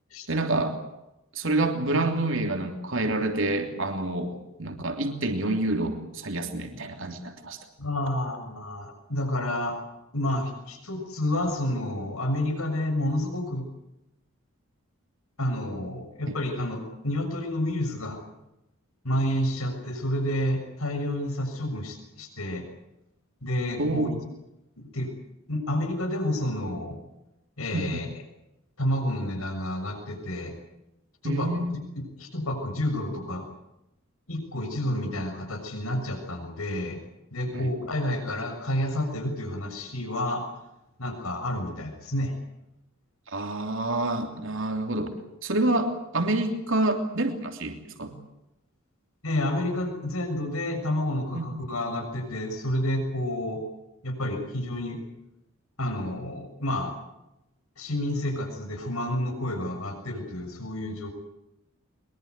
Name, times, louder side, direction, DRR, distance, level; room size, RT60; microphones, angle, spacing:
voice 1, 0.3-0.8 1.3-4.3 4.6-7.6 16.3-16.4 23.8-24.1 27.7-28.0 31.2-31.8 37.5-37.7 43.3-45.1 45.4-48.1 51.3-51.5, right 2 dB, 65° right, 5 dB, 3.1 m, -27 dB
voice 2, 7.8-9.8 10.1-13.7 15.4-18.2 19.0-22.6 23.4-24.2 24.8-25.1 25.5-27.0 27.6-28.1 28.8-30.5 31.2-31.5 31.9-33.4 34.3-37.0 37.3-40.4 41.0-42.3 49.2-53.6 54.0-55.0 55.8-56.9 57.8-61.1, left 1 dB, 90° left, 4 dB, 6.6 m, -29 dB
23.0 x 22.5 x 8.3 m, 0.91 s
head